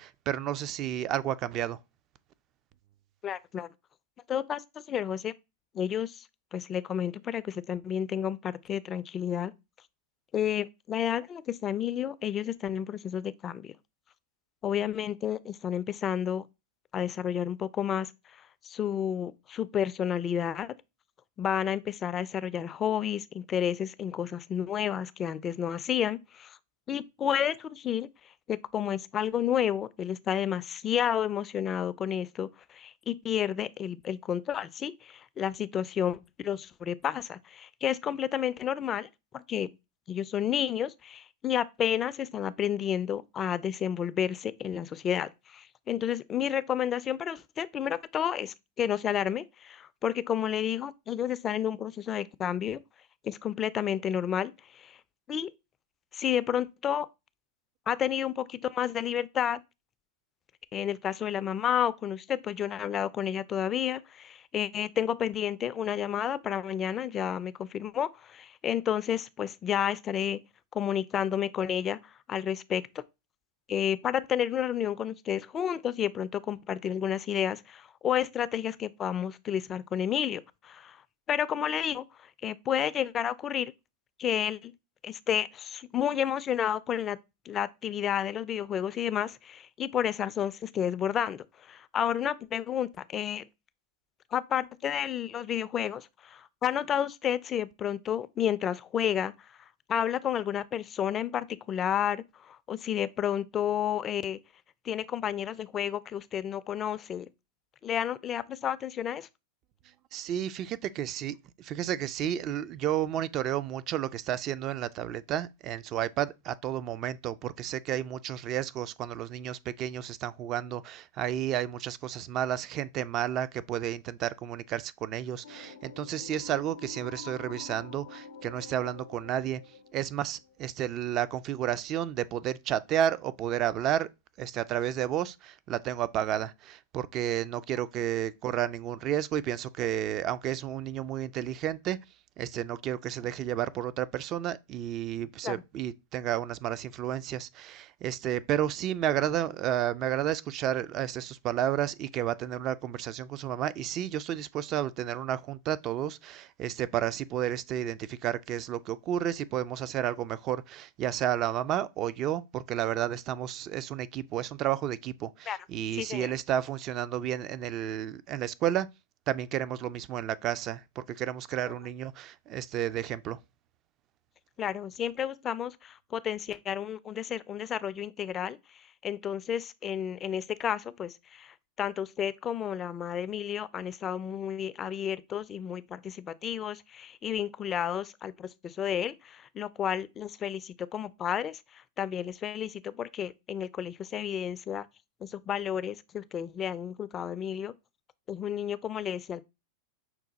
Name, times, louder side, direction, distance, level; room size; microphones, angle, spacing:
voice 1, 0.0-1.8 110.1-129.6 129.9-134.1 134.4-142.0 142.4-168.9 169.3-173.4, right 11 dB, 40° right, 0.4 m, -31 dB
voice 2, 3.2-3.7 4.3-4.6 4.9-5.3 5.7-6.2 6.5-9.5 10.3-13.7 14.6-16.4 16.9-18.1 18.6-20.7 21.4-26.6 26.9-28.1 28.5-39.7 40.1-52.8 53.2-55.0 55.3-55.5 56.1-57.1 57.9-59.6 60.7-70.4 70.7-73.0 73.7-81.0 81.3-83.7 84.2-84.7 85.0-87.2 87.5-93.4 94.3-99.6 99.9-104.4 104.8-107.3 107.8-109.3 145.4-145.6 165.5-165.6 165.9-166.3 174.6-178.6 179.0-194.9 195.2-197.7 198.3-199.4, left 9 dB, 30° left, 0.3 m, -31 dB
Kids Setting, 125.4-130.7, left 5 dB, 85° left, 0.6 m, -47 dB
5.8 x 2.2 x 3.9 m
hypercardioid pair, 105°, 0 cm